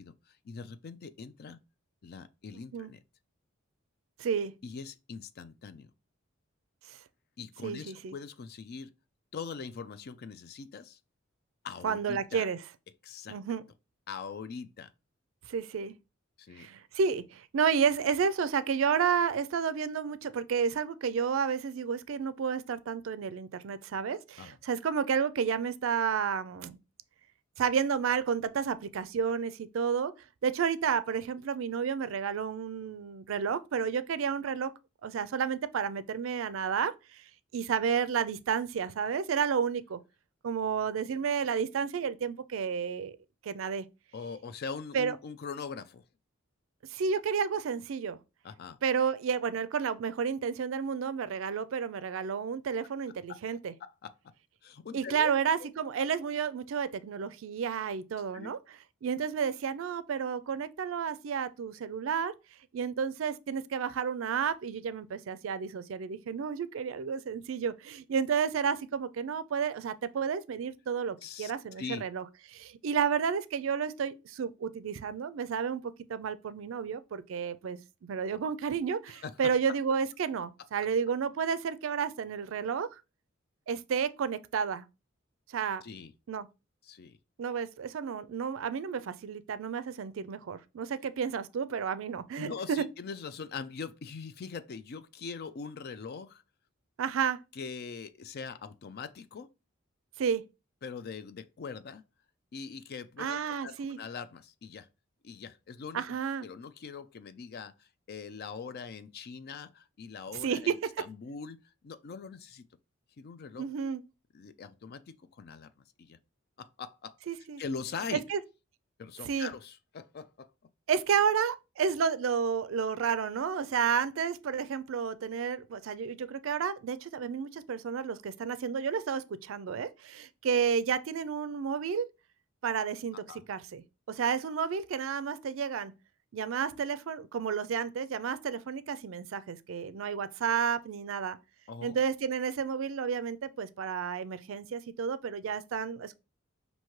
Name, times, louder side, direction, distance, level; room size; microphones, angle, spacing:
voice 1, 0.0-1.6 2.0-3.0 4.6-5.9 7.4-8.9 9.3-11.0 11.6-12.5 13.0-13.4 14.1-14.9 16.4-16.7 24.4-24.6 44.1-46.0 48.4-48.8 53.8-54.1 54.6-55.3 55.6-55.7 58.3-58.5 71.2-72.0 79.1-79.4 85.8-86.1 86.8-87.2 92.4-96.4 97.5-99.5 100.8-102.0 102.5-104.9 105.2-106.0 106.4-111.6 111.8-112.6 113.2-113.7 114.3-115.7 116.0-116.2 116.6-117.2 117.6-118.2 119.0-120.5 133.3-133.4 141.7-142.0, left 5 dB, 50° left, 0.4 m, -42 dB
voice 2, 4.2-4.5 6.9-7.0 7.6-8.1 11.8-12.6 13.3-13.6 15.5-15.9 16.6-26.8 27.6-30.1 30.4-34.7 35.0-37.2 37.5-40.0 40.4-43.2 43.4-43.8 44.9-45.2 46.9-48.2 48.8-53.7 54.9-58.6 59.0-62.3 62.7-72.2 72.5-75.8 76.1-77.8 78.1-82.9 83.7-84.9 85.5-85.8 86.3-86.5 87.4-92.8 97.0-97.4 100.2-100.4 103.2-104.0 105.9-106.5 110.4-110.7 113.6-114.0 117.3-117.6 118.1-118.4 119.3-119.5 120.9-132.1 132.6-133.2 133.5-135.9 136.3-141.4 141.8-146.1, right 6 dB, 70° right, 0.4 m, -31 dB
5.7 x 2.7 x 3.1 m
head